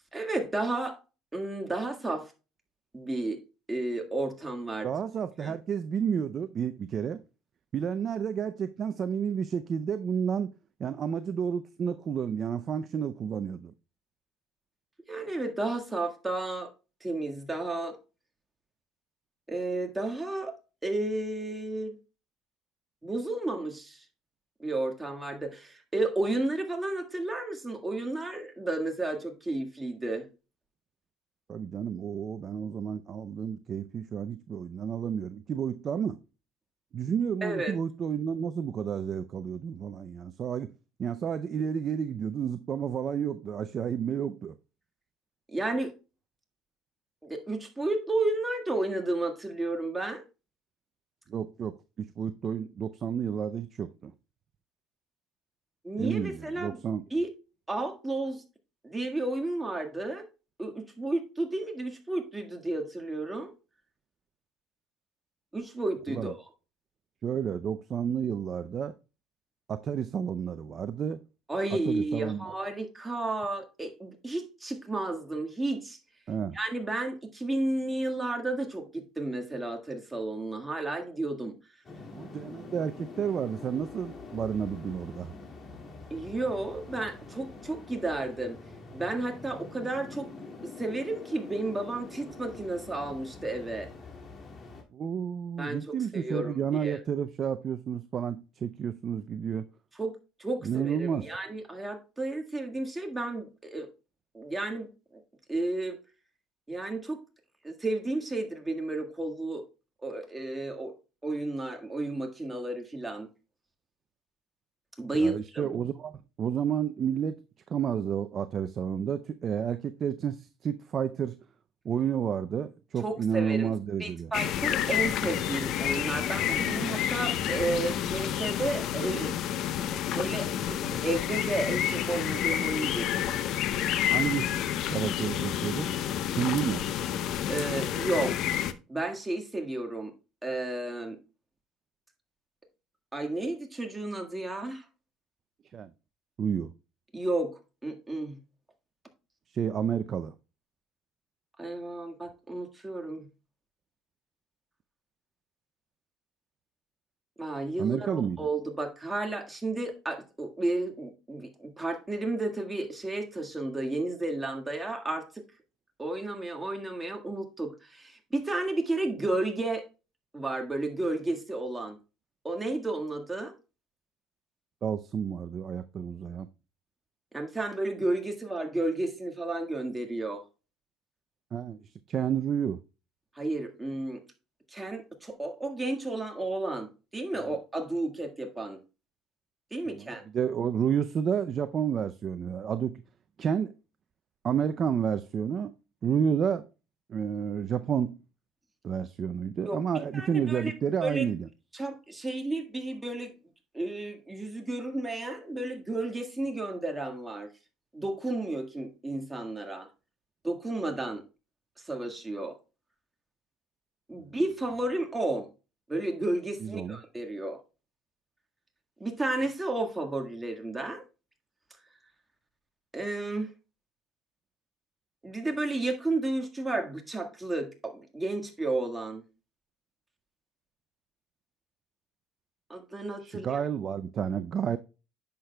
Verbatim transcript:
Evet, daha, ımm, daha saf bir, eee, ortam vardı. Daha saftı. Herkes bilmiyordu bir, bir kere. Bilenler de gerçekten samimi bir şekilde bundan yani amacı doğrultusunda kullanıyor. Yani functional kullanıyordu. Yani, evet, daha saf, daha temiz, daha, eee, daha, eee, bozulmamış bir ortam vardı. Eee, oyunları falan hatırlar mısın? Oyunlar da mesela çok keyifliydi. Tabii canım. Oo, ben o zaman aldığım keyfi şu an hiçbir oyundan alamıyorum. İki boyutlu ama düşünüyorum o iki Evet. boyutlu oyundan nasıl bu kadar zevk alıyordum falan ya. Sağ, yani sadece ileri geri gidiyordun. Zıplama falan yoktu. Aşağı inme yoktu. Yani, de üç boyutlu oyunlar da oynadığımı hatırlıyorum ben. Yok yok. Üç boyutlu oyun doksanlı yıllarda hiç yoktu. Niye Eminim yani. mesela doksan bir Outlaws diye bir oyun vardı. Ü üç boyutlu değil miydi? Üç boyutluydu diye hatırlıyorum. Üç boyutluydu Ulan o. şöyle doksanlı yıllarda Atari salonları vardı. Atari Ay, salonları. harika! E, hiç çıkmazdım, hiç. He. Yani ben iki binli yıllarda da çok gittim mesela Atari salonuna. Hâlâ gidiyordum. Ama genelde erkekler vardı. Sen nasıl barınabildin orada? Yo, ben çok çok giderdim. Ben hatta o kadar çok severim ki benim babam tit makinesi almıştı eve. Oo, Ben ciddi çok misin? Şöyle seviyorum yana diye. yatırıp şey yapıyorsunuz falan çekiyorsunuz gidiyor. Çok çok severim. İnanılmaz. Yani hayatta en sevdiğim şey ben, eee, yani, eee, yani çok sevdiğim şeydir benim öyle kollu o eee, o oyunlar, oyun makinaları filan. Ya işte Bayılırım. o zaman o zaman millet çıkamazdı o Atari salonunda. Tü- e, erkekler için Street Fighter oyunu vardı. Çok Çok severim. inanılmaz Street derecede. Fighter en sevdiğim oyunlardan birisi. Hatta, eee, P S'de, eee, böyle evde de en çok oynadığım oyundu. Hangi karakteri seçiyordun? Çinli mi? Eee, yok. Ben şeyi seviyorum. Eee, ay neydi çocuğun adı ya? Ken. Ryu. Yok. I-ıh. Şey Amerikalı. Ay aman bak unutuyorum. A, yıllar Amerikalı o mıydı? oldu bak hâlâ şimdi a o eee, partnerim de tabii şeye taşındı, Yeni Zelanda'ya. Artık oynamaya oynamaya unuttuk. Bir tane bir kere gölge var, böyle gölgesi olan. O neydi onun adı? Dalsın vardı ayakları uzayan. Yani bir tane böyle gölgesi var, gölgesini falan gönderiyor. Ha, işte Ken Ryu. Hayır, ımm, Ken ço o o genç olan oğlan, değil mi? Evet. O Hadouken yapan, değil mi Tamam. Ken? Bir de o Ryu'su da Japon versiyonu. Adı Ken Amerikan versiyonu. Ryu da e, Japon versiyonuydu. Yok, bir Ama bütün tane böyle özellikleri böyle aynıydı. çap şeyli bir böyle, eee, yüzü görünmeyen, böyle gölgesini gönderen var. Dokunmuyor kim insanlara. Dokunmadan savaşıyor. Bir favorim o. Böyle gölgesini Bizon. gönderiyor. Bir tanesi o favorilerimden. Emm, bir de böyle yakın dövüşçü var, bıçaklı, a genç bir oğlan. Adlarını Şu hatırlayam Guile var bir tane. Guile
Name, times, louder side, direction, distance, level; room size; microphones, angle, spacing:
voice 1, 0.1-1.0 1.3-2.3 2.9-3.4 3.7-4.9 5.4-5.6 15.1-16.7 17.0-18.0 19.5-20.5 20.8-22.0 23.0-24.0 24.6-30.3 37.4-37.7 45.5-45.9 47.2-50.2 55.8-56.8 57.1-57.3 57.7-58.4 58.8-60.2 60.6-63.5 65.5-66.3 71.5-76.0 76.5-81.5 86.1-88.6 88.9-90.3 90.6-93.9 95.6-95.8 96.1-96.5 96.8-97.0 100.0-103.9 104.3-105.2 105.5-106.0 106.7-107.2 107.6-109.6 110.0-111.0 111.2-113.3 115.0-115.7 123.0-123.7 124.0-129.3 129.9-133.2 137.5-138.4 138.9-140.1 140.4-141.2 143.1-144.8 147.1-147.5 147.8-148.4 151.6-153.3 157.4-165.4 166.0-169.8 170.3-172.0 172.4-173.5 177.3-180.4 183.4-184.2 184.7-186.9 187.1-188.8 189.7-190.2 199.7-199.8 200.1-200.7 201.0-201.3 201.7-203.3 203.7-207.5 207.9-209.9 210.4-211.2 211.9-212.5 214.1-215.5 215.9-217.6 219.0-221.0 222.9-223.5 225.2-229.2 232.7-233.6, right 2 dB, 10° right, 1.6 m, -32 dB
voice 2, 4.8-7.2 7.7-10.5 10.8-13.7 31.5-36.2 36.9-40.7 41.0-44.6 51.3-54.1 56.0-57.0 66.1-66.3 67.2-69.0 69.7-71.2 71.7-72.5 76.3-76.6 82.1-85.3 94.9-99.7 100.6-101.3 115.1-117.4 117.7-121.4 121.8-124.3 134.1-135.9 136.3-136.8 145.7-145.9 146.4-146.7 149.5-150.3 157.8-158.5 174.8-176.5 181.5-182.8 189.9-190.1 190.3-193.0 193.4-193.8 194.4-195.7 196.0-196.7 197.1-198.2 198.8-201.5 216.6-217.0 233.2-234.8, right 8 dB, 40° right, 0.4 m, -31 dB
sound 1, 81.8-94.8, left 3 dB, 35° left, 2.2 m, -45 dB
sound 2, 124.3-138.7, left 10 dB, 60° left, 0.7 m, -29 dB
10.0 x 6.5 x 2.2 m
supercardioid pair, 110°, 0 cm